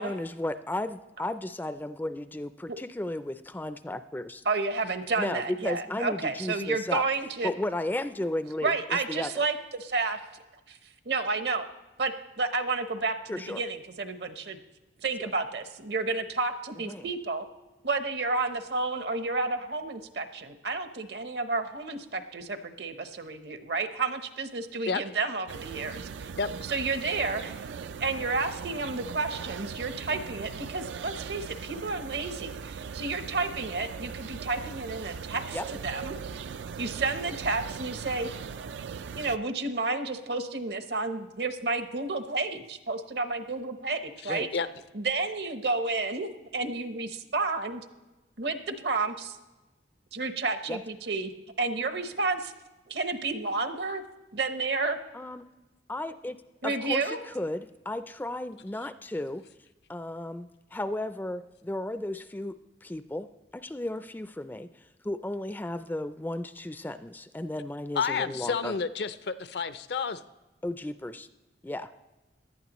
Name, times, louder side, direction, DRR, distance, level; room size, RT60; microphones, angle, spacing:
voice 1, 0.0-4.4 5.2-7.0 7.4-9.4 13.3-13.6 15.2-15.3 16.8-17.1 35.5-35.7 44.3-44.5 50.7-50.8 55.1-55.4 55.9-56.4 56.6-59.4 59.9-68.8 70.6-71.3 71.6-71.9, left 1 dB, 10° left, 11 dB, 0.3 m, -34 dB
voice 2, 4.5-7.5 8.6-10.2 10.7-10.8 11.0-11.6 12.0-14.6 15.0-17.4 17.8-26.3 26.7-27.5 28.0-36.2 36.8-38.4 39.1-44.5 44.9-47.8 48.4-49.4 50.1-51.3 51.6-52.5 52.9-54.0 54.3-55.0 56.6-57.2, right 3 dB, 65° right, 8 dB, 1.0 m, -31 dB
sound 1, 25.5-39.4, right 6 dB, 85° right, 0.4 m, -39 dB
voice 3, 44.2-44.7 68.0-70.2, left 5 dB, 65° left, 13 dB, 0.5 m, -30 dB
17.5 x 11.5 x 3.0 m, 1.1 s
head